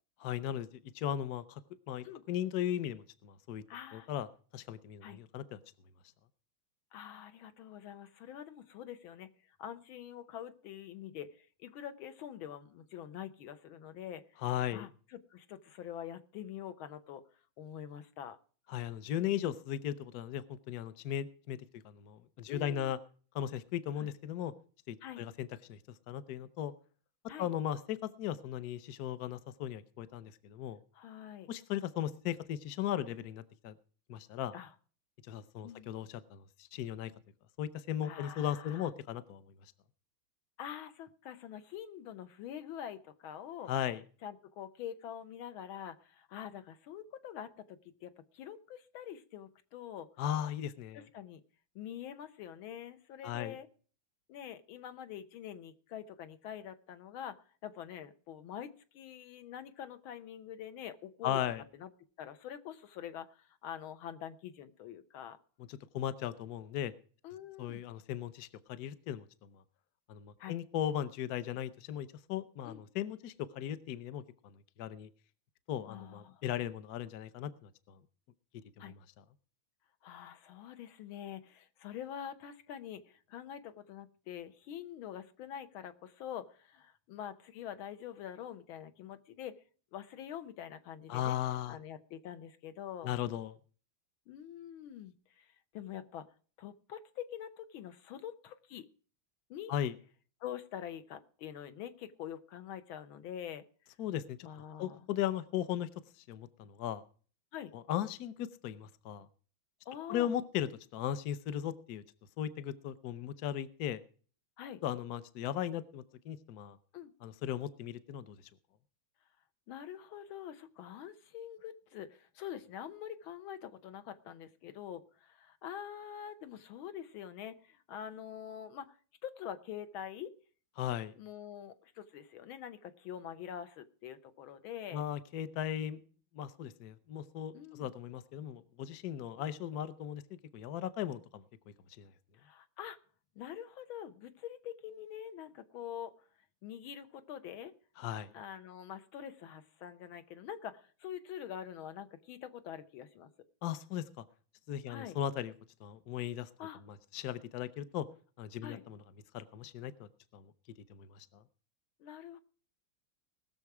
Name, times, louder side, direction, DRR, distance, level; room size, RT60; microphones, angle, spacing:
voice 1, 0.2-0.7 0.9-1.6 1.9-3.6 3.9-4.3 4.5-5.6 14.4-14.9 18.7-21.6 21.8-23.0 23.3-24.5 24.9-25.8 26.1-26.7 27.4-30.8 31.5-33.7 34.1-34.5 35.3-37.1 37.6-39.4 43.7-44.0 50.2-51.0 53.2-53.5 61.2-61.6 65.7-66.9 67.6-69.3 70.1-74.5 74.8-75.1 75.7-77.7 78.8-78.9 91.1-91.8 93.0-93.6 99.7-99.9 104.0-104.4 104.8-105.9 106.3-107.0 107.7-109.2 110.1-112.0 112.4-114.0 114.8-116.8 117.2-118.4 130.8-131.1 134.9-136.0 136.3-140.2 140.5-141.4 142.0-142.1 148.0-148.3 153.6-154.2 154.7-155.5 155.8-156.5 156.9-158.1 158.4-159.0 159.3-160.1 160.3-160.4 160.9-161.4, left 10 dB, 60° left, 15 dB, 1.1 m, -37 dB
voice 2, 3.7-4.1 5.0-5.2 6.9-9.3 9.6-14.2 14.7-17.2 17.6-18.4 22.5-23.0 24.0-24.1 25.0-25.2 27.3-27.5 30.9-31.5 34.5-34.7 35.6-35.9 38.0-38.9 40.6-43.7 44.2-50.1 50.9-51.4 51.7-53.7 54.3-57.4 57.6-61.4 61.7-61.9 62.2-65.4 67.2-67.8 70.4-70.6 72.6-72.8 75.9-76.4 78.8-78.9 80.0-89.5 89.9-91.4 91.7-93.1 94.3-96.3 96.6-98.9 99.5-99.7 100.4-103.6 104.4-105.1 107.5-107.7 109.9-110.3 114.6-114.8 116.9-117.1 119.7-129.0 129.2-130.3 131.2-135.0 137.5-137.9 142.4-143.0 143.4-146.1 146.6-147.7 148.3-153.3 154.9-155.2 156.6-156.8 158.6-158.8 162.0-162.4, left 10 dB, 80° left, 10 dB, 1.7 m, -45 dB
20.0 x 6.9 x 4.8 m, 0.41 s
omnidirectional pair, 2.2 m